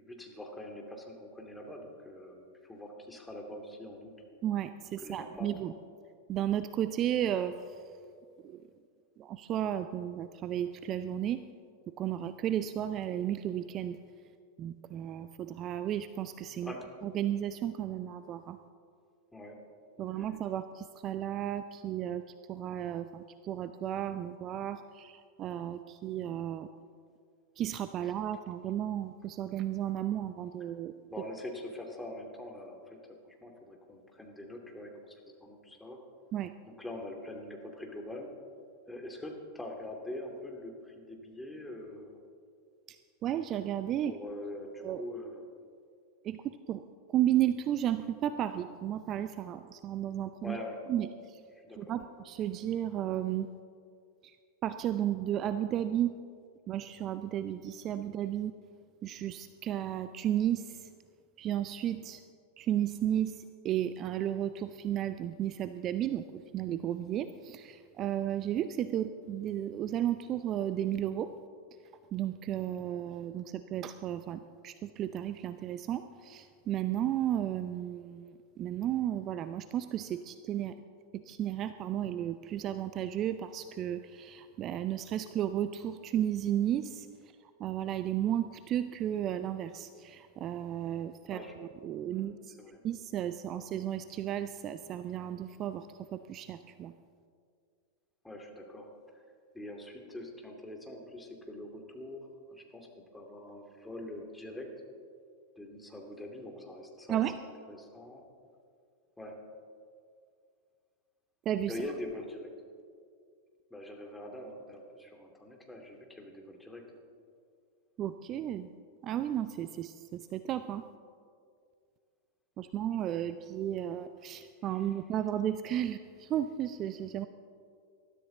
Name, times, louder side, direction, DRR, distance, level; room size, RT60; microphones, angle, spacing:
voice 1, 0.0-4.1 5.0-5.5 16.6-16.9 19.3-19.6 20.0-20.4 28.0-28.1 31.1-33.0 33.2-36.0 36.7-38.3 38.9-42.2 44.1-45.4 50.4-50.8 51.6-51.9 91.2-91.5 92.1-92.3 92.6-92.8 98.2-99.2 99.5-102.9 103.1-104.7 105.6-107.2 107.7-108.2 109.2-109.4 111.7-112.5 113.7-116.9 124.7-124.9, left 1 dB, 5° left, 1 dB, 2.6 m, -44 dB
voice 2, 4.4-5.7 6.3-7.8 8.4-8.6 9.2-11.4 12.0-14.0 14.6-16.7 17.0-18.6 20.0-22.2 22.5-26.7 27.6-30.9 36.3-36.5 42.9-44.1 44.8-45.0 46.2-50.6 50.9-51.4 51.8-53.5 54.2-54.4 54.6-56.1 56.7-58.5 59.0-60.9 61.4-62.2 62.6-71.3 72.1-80.7 81.1-87.1 87.6-92.6 92.8-96.9 107.1-107.4 111.5-111.8 118.0-118.7 119.0-120.9 122.6-127.3, right 11 dB, 35° right, 12 dB, 0.5 m, -33 dB
20.0 x 13.0 x 3.9 m, 2.2 s
figure-of-eight pair, 90°, 0 cm